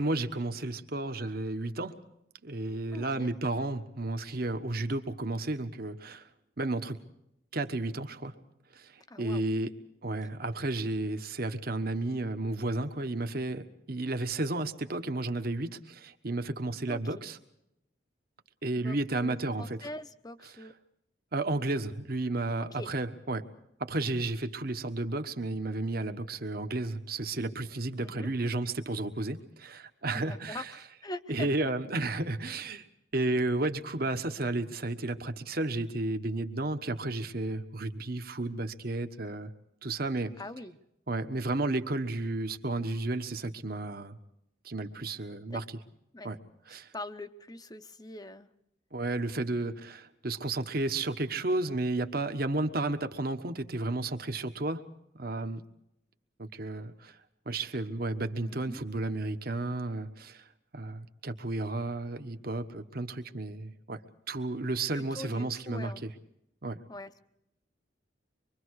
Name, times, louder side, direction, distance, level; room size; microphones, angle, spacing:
voice 1, 0.0-2.0 2.4-6.3 6.6-7.0 7.5-8.3 8.7-9.7 10.0-17.4 18.6-19.9 21.3-23.4 23.8-30.7 31.3-32.8 33.1-39.5 39.8-40.3 41.1-44.1 44.6-45.8 46.2-46.4 46.7-46.9 48.9-54.8 55.2-55.6 56.4-57.2 57.4-60.4 60.7-64.0 64.3-66.1 66.6-66.8, right 2 dB, 50° right, 1.3 m, -32 dB
voice 2, 2.9-3.3 9.1-9.5 16.9-17.0 18.7-20.7 22.6-22.9 28.0-28.3 30.1-31.7 40.4-40.8 45.5-45.6 46.1-46.3 46.7-48.5 58.4-58.8 64.9-66.0 66.9-67.2, left 1 dB, 20° left, 0.9 m, -43 dB
25.0 x 24.0 x 4.8 m
head